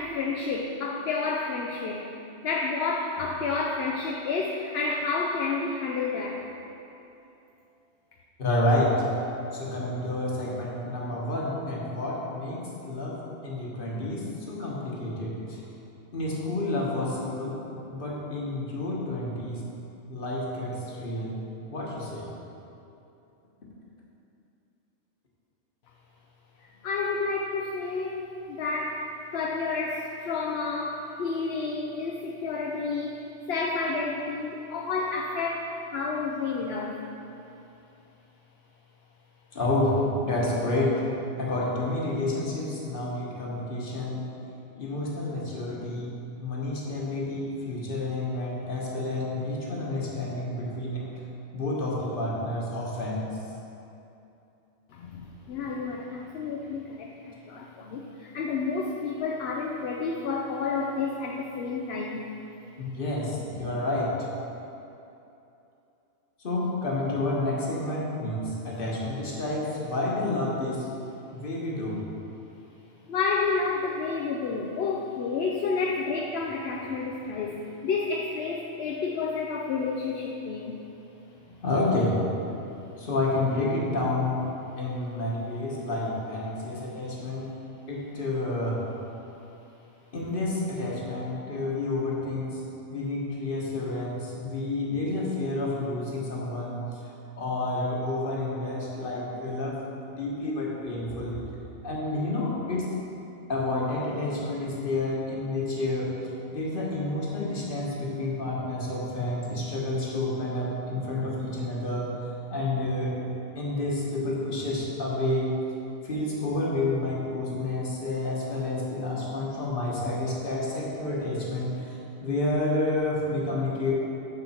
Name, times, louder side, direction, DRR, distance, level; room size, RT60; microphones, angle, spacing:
voice 1, 0.0-2.1 2.4-6.4 26.8-29.0 29.3-37.0 54.9-62.2 73.1-77.5 77.8-80.8, left 4 dB, 60° left, -1 dB, 0.8 m, -30 dB
voice 2, 8.4-9.1 9.5-15.6 16.1-19.6 20.1-21.4 21.7-22.3 39.5-40.0 40.2-41.0 41.4-44.2 44.7-51.1 51.5-53.3 62.8-64.3 66.4-70.9 71.3-72.0 81.4-82.3 82.9-84.4 84.8-87.5 87.9-88.8 90.1-92.6 92.9-99.8 100.1-101.4 101.8-102.9 103.5-112.1 112.5-113.1 113.5-115.5 116.0-123.9, left 2 dB, 45° left, -4 dB, 1.5 m, -29 dB
7.1 x 6.9 x 4.2 m, 2.8 s
omnidirectional pair, 1.3 m